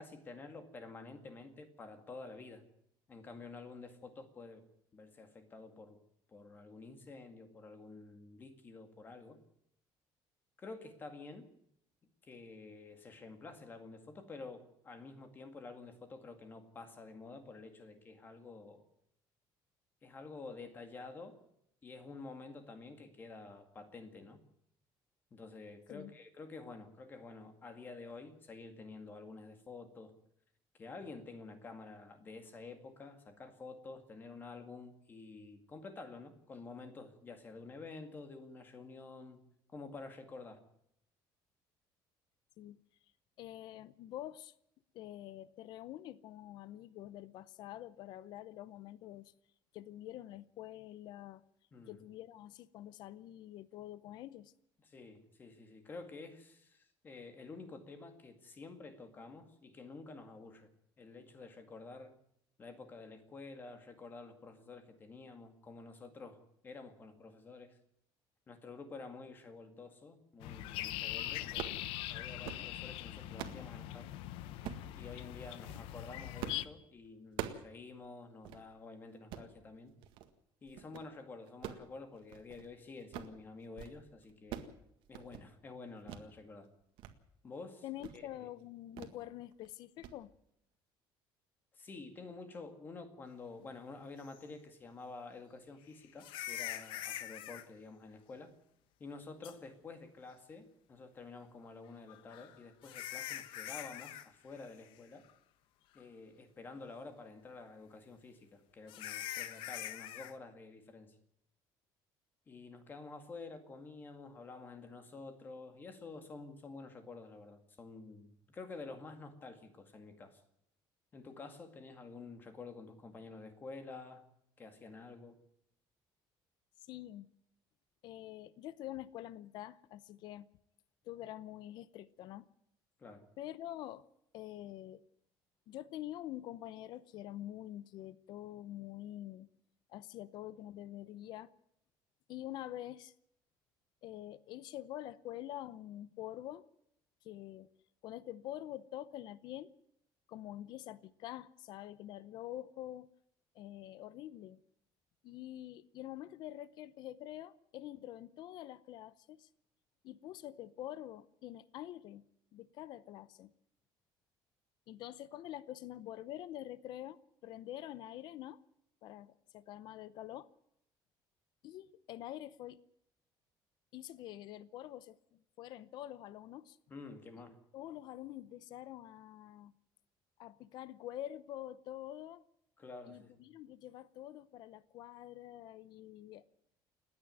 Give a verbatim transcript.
y tenerlo permanentemente para toda la vida. En cambio, un álbum de fotos puede verse afectado por, por algún incendio, por algún líquido, por algo. Creo que está bien que se reemplace el álbum de fotos, pero al mismo tiempo el álbum de fotos creo que no pasa de moda por el hecho de que es algo, es algo detallado y es un momento también que queda patente, ¿no? Entonces creo, sí. que, creo que es bueno, creo que es bueno a día de hoy seguir teniendo álbumes de fotos, que alguien tenga una cámara de esa época, sacar fotos, tener un álbum y completarlo, ¿no? Con momentos ya sea de un evento, de una reunión, como para recordar. Sí. Eh, ¿Vos eh, te reúnes con amigos del pasado para hablar de los momentos que tuvieron en la escuela, mm. que tuvieron así cuando salí y todo con ellos? Sí, sí, sí, sí. Creo que es eh, el único tema que siempre tocamos y que nunca nos aburre. El hecho de recordar la época de la escuela, recordar los profesores que teníamos, cómo nosotros éramos con los profesores. Nuestro grupo era muy revoltoso, muy, muy rebelde. Había varios profesores que nosotros lo hacíamos en clase. Y hoy en día nos acordamos de eso y nos reímos, nos da obviamente nostalgia también. Y son buenos recuerdos, son buenos recuerdos porque a día de hoy siguen siendo mis amigos ellos, así que es bueno, es bueno la verdad recordar. ¿Vos? ¿Tenés eh, algún recuerdo específico? Sí, tengo mucho, uno cuando, bueno, había una materia que se llamaba Educación Física, que era hacer deporte, digamos, en la escuela, y nosotros después de clase, nosotros terminamos como a la una de la tarde, y después de clase nos quedábamos afuera de la escuela, Eh, esperando la hora para entrar a la educación física, que era como a las tres de la tarde, unas dos horas de diferencia. Y nos quedamos afuera, comíamos, hablábamos entre nosotros, y eso son, son buenos recuerdos, la verdad. Son, creo que de los más nostálgicos en mi caso. ¿En tu caso tenías algún recuerdo con tus compañeros de escuela, que hacían algo? Sí, eh, yo estudié en una escuela militar, así que todo era muy estricto, ¿no? Claro. Pero eh, yo tenía un compañero que era muy inquieto, muy hacía todo lo que no debería. Y una vez eh, él llevó a la escuela un polvo que cuando este polvo toca en la piel, como empieza a picar, ¿sabe? Queda rojo, eh, horrible. Y, y en el momento de recreo, él entró en todas las clases y puso este polvo en el aire de cada clase. Entonces, cuando las personas volvieron del recreo, prendieron aire, ¿no? Para sacar más del calor. Y el aire fue, hizo que el polvo se fuera en todos los alumnos. Mm, qué mal. Todos los alumnos empezaron a, a picar el cuerpo, todo. Claro. Y tuvieron que llevar todos para la cuadra. Y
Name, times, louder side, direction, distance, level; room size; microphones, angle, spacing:
voice 1, 0.0-2.6 3.1-4.7 4.9-6.0 6.3-9.4 10.6-11.5 12.2-18.9 20.0-21.4 21.8-24.4 25.3-30.1 30.8-39.4 39.7-40.6 51.7-52.0 54.8-60.7 61.0-62.2 62.6-66.4 66.6-67.8 68.5-71.8 72.1-74.1 75.0-79.9 80.6-84.8 85.1-86.7 87.4-87.8 88.1-88.2 91.7-98.5 99.0-105.3 105.9-111.2 112.5-120.4 121.1-124.2 124.6-125.4 133.0-133.2 176.9-177.6 182.8-183.4, left 3 dB, 20° left, 2.1 m, -50 dB
voice 2, 43.4-44.5 44.9-49.3 49.7-51.4 51.9-54.5 87.8-90.3 126.9-127.3 128.0-130.5 131.0-132.5 133.4-134.0 134.3-135.0 135.7-139.5 139.9-141.5 142.3-143.1 144.0-146.7 147.2-147.7 148.0-149.7 150.3-153.1 153.5-154.6 155.2-159.5 160.0-162.2 162.5-163.5 164.9-168.6 169.0-170.5 171.6-172.8 173.9-175.2 175.6-176.8 177.7-179.7 180.4-182.4 183.1-186.4, left 13 dB, 55° left, 0.7 m, -46 dB
sound 1, 70.4-76.6, left 15 dB, 90° left, 0.9 m, -42 dB
Tissue Box Catching, 71.6-71.8 72.3-72.7 73.1-73.6 74.6-74.9 75.5-75.8 76.4-76.7 77.0-77.7 78.0-78.1 78.4-78.6 79.1-79.5 80.0-80.3 80.7-81.1 81.5-82.7 83.0-83.4 83.6-84.0 84.2-84.8 85.0-85.5 86.1-86.3 86.7-87.1 87.5-87.6 88.0-88.2 89.0-89.2 89.5-89.7 90.0-90.2, right 10 dB, 70° right, 1.8 m, -45 dB
sound 2, 94.3-94.4 96.2-97.6 99.4-99.5 102.1-104.3 104.5-104.9 105.3-105.4 106.0-106.1 108.9-110.3, left 13 dB, 70° left, 1.2 m, -43 dB
29.0 x 9.7 x 9.2 m
cardioid pair, 180°, 9 cm